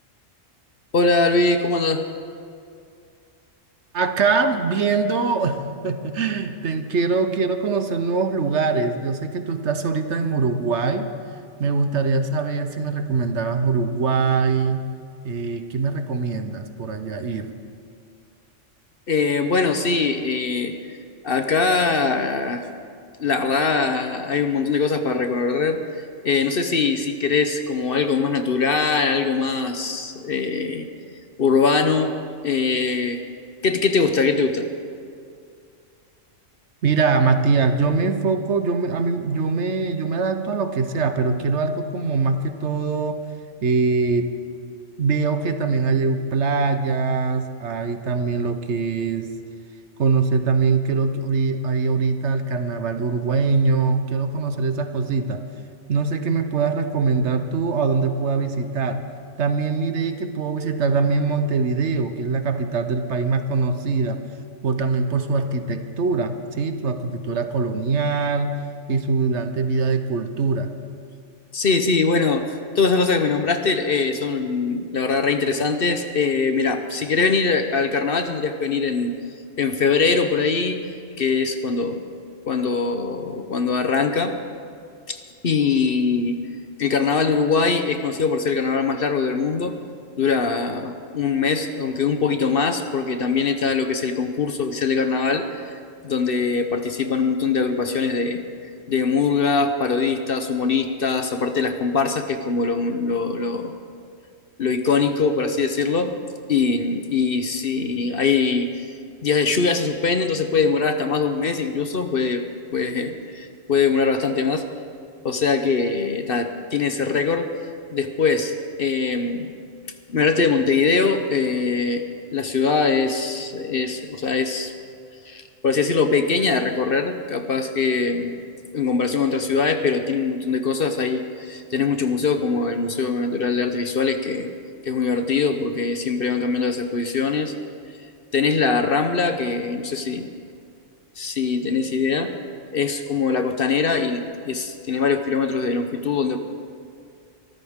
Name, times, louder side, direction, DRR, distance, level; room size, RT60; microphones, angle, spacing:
voice 1, 0.9-2.0 19.1-20.7 21.2-22.7 23.2-25.8 26.2-30.9 31.4-32.1 32.4-33.2 33.6-34.7 71.5-79.2 79.6-80.8 81.2-82.0 82.5-84.3 85.1-86.4 86.8-89.7 90.2-95.8 96.0-98.4 98.9-103.7 104.6-106.1 106.5-108.9 109.2-112.4 112.7-114.7 115.2-117.5 117.9-118.5 118.8-119.5 120.1-122.0 122.3-124.7 125.2-128.4 128.7-134.5 134.8-137.5 138.3-140.3 141.2-142.3 142.7-146.4, left 4 dB, 50° left, 7 dB, 1.0 m, -22 dB
voice 2, 3.9-11.1 11.6-14.9 15.2-17.5 36.8-43.2 43.6-44.3 45.0-49.3 50.0-55.4 55.9-59.0 59.4-64.2 64.6-68.6 68.9-70.7, right 4 dB, 65° right, 8 dB, 1.2 m, -22 dB
23.5 x 13.5 x 3.6 m, 2.4 s
omnidirectional pair, 1.3 m